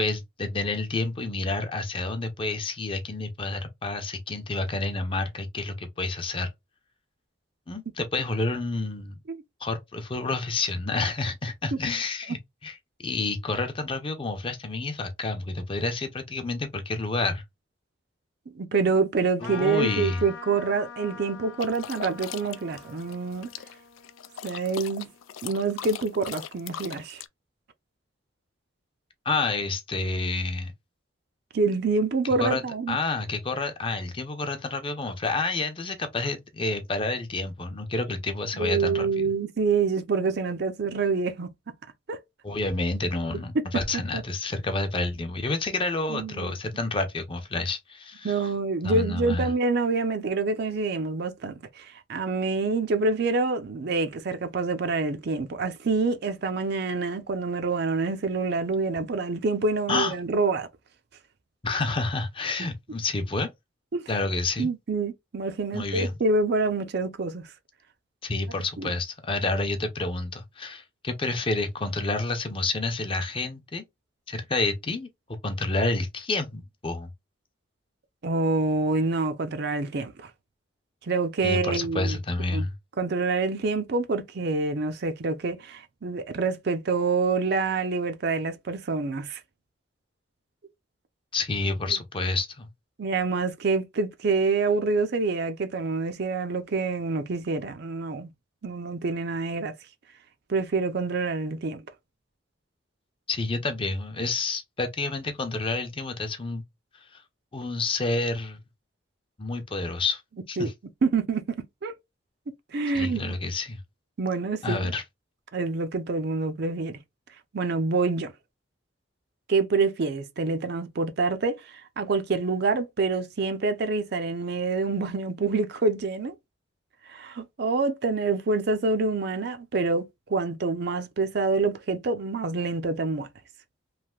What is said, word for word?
Puedes tener el tiempo y mirar hacia dónde puedes ir, a quién le puedes dar pase, quién te va a caer en la marca y qué es lo que puedes hacer. ¿Mm? Te puedes volver un jugador de fútbol profesional. Y correr tan rápido como Flash también es bacán, porque te podrías ir prácticamente a cualquier lugar. Pero, pero quiere decir Uy, que corra, el tiempo corra tan rápido como Flash. Mm, o sea, es- no es que tú corras como Flash, ah, este, que el tiempo que corra corra, t- tan... ah, que corra, ah, el tiempo corre tan rápido como Flash. Ah, ya, entonces capaz de eh, parar el tiempo. No quiero que el tiempo se vaya tan rápido. Sí, sí, es porque si no te haces re viejo. Obviamente no, no, no pasa nada, es ser capaz de parar el tiempo. Yo pensé que era lo otro, ser tan rápido como Flash. No, yo, No, no, yo mal. también obviamente creo que coincidimos bastante. A mí yo prefiero de ser capaz de parar el tiempo. Así esta mañana cuando me robaron el celular hubiera parado el tiempo y no me lo ¡Ah! hubieran robado. Sí, pues, claro que sí. Sí, Muy imagínate, bien. sirve para muchas cosas. Sí, por supuesto. A ver, ahora yo te pregunto, ¿qué prefieres, controlar las emociones de la gente cerca de ti o controlar el tiempo? Uy, no, controlar el tiempo. Creo Sí, que por supuesto sí, también. controlar el tiempo porque, no sé, creo que respeto la libertad de las personas. Sí, por supuesto. Y además, qué, te- qué aburrido sería que todo el mundo hiciera lo que uno quisiera. No, no, no tiene nada de gracia. Prefiero controlar el tiempo. Sí, yo también. Es prácticamente controlar el tiempo, te hace un, un ser muy poderoso. Sí. Sí, claro que sí. Bueno, A sí, ver, es lo que todo el mundo prefiere. Bueno, voy yo. ¿Qué prefieres? ¿Teletransportarte a cualquier lugar, pero siempre aterrizar en medio de un baño público lleno? ¿O tener fuerza sobrehumana, pero cuanto más pesado el objeto, más lento te mueves?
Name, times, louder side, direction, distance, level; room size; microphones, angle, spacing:
voice 1, 0.0-6.5 7.7-9.2 9.6-12.8 13.0-17.4 19.4-20.2 29.2-30.7 32.4-39.1 42.4-48.5 48.8-49.5 59.9-60.1 61.6-63.5 64.1-64.7 65.7-66.2 68.2-73.8 74.3-77.1 81.4-82.7 91.3-92.7 103.3-106.6 107.1-107.2 107.5-108.6 109.4-110.2 110.5-110.7 112.9-113.8 114.6-115.0, left 3 dB, 25° left, 0.6 m, -29 dB
voice 2, 18.5-23.5 24.4-25.1 25.4-27.2 31.5-33.0 38.5-41.5 42.1-42.2 43.5-43.7 44.1-44.2 46.1-46.6 48.2-60.7 63.9-64.0 64.6-67.5 68.8-68.9 78.2-80.3 81.0-82.2 82.5-82.6 83.0-89.4 93.0-98.3 98.6-99.7 100.5-101.8 110.6-110.7 111.0-111.9 112.7-113.4 114.2-114.9 115.5-117.0 117.5-118.3 119.5-126.3 127.1-133.3, right 3 dB, 55° right, 0.5 m, -26 dB
Trumpet, 19.4-25.2, left 4 dB, 65° left, 0.8 m, -44 dB
sound 1, 21.6-27.3, left 9 dB, 90° left, 0.4 m, -40 dB
3.2 x 2.5 x 2.3 m
head